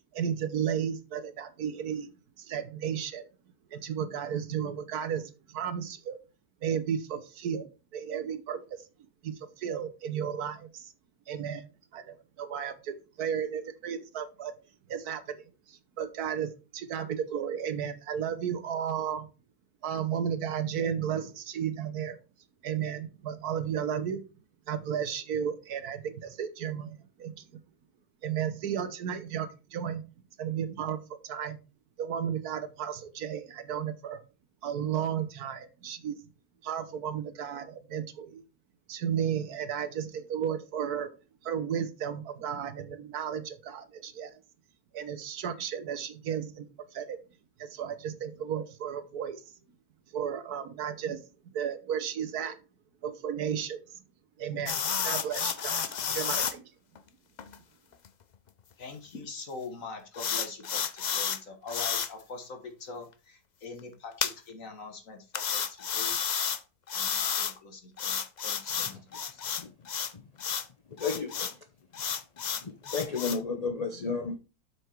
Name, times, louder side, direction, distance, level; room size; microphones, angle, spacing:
voice 1, 0.1-2.1 2.4-3.3 3.7-6.2 6.6-8.8 9.2-10.9 11.3-11.7 11.9-14.5 14.9-19.3 19.8-22.2 22.6-24.2 24.7-27.5 28.2-30.0 30.4-31.6 32.0-34.2 34.6-36.2 36.6-38.4 38.9-41.1 41.4-44.4 44.9-47.2 47.6-49.4 50.1-51.3 51.5-52.6 53.0-53.8 54.4-54.8 55.0-56.6, right 8 dB, 75° right, 1.5 m, -33 dB
sound 1, 54.7-56.5 56.9-57.0 57.4-57.6 58.0-58.1 60.1-61.4 61.7-62.1 64.2-64.3 65.3-66.6 66.9-67.5 68.0-70.1 70.4-70.6 71.0-71.5 71.9-73.4, left 7 dB, 90° left, 0.3 m, -31 dB
voice 2, 58.8-66.2 66.9-69.4, left 3 dB, 55° left, 2.0 m, -43 dB
voice 3, 69.5-70.2 70.9-71.6 71.9-72.0 72.6-74.4, left 4 dB, 40° left, 0.6 m, -33 dB
8.0 x 6.2 x 4.5 m
omnidirectional pair, 1.6 m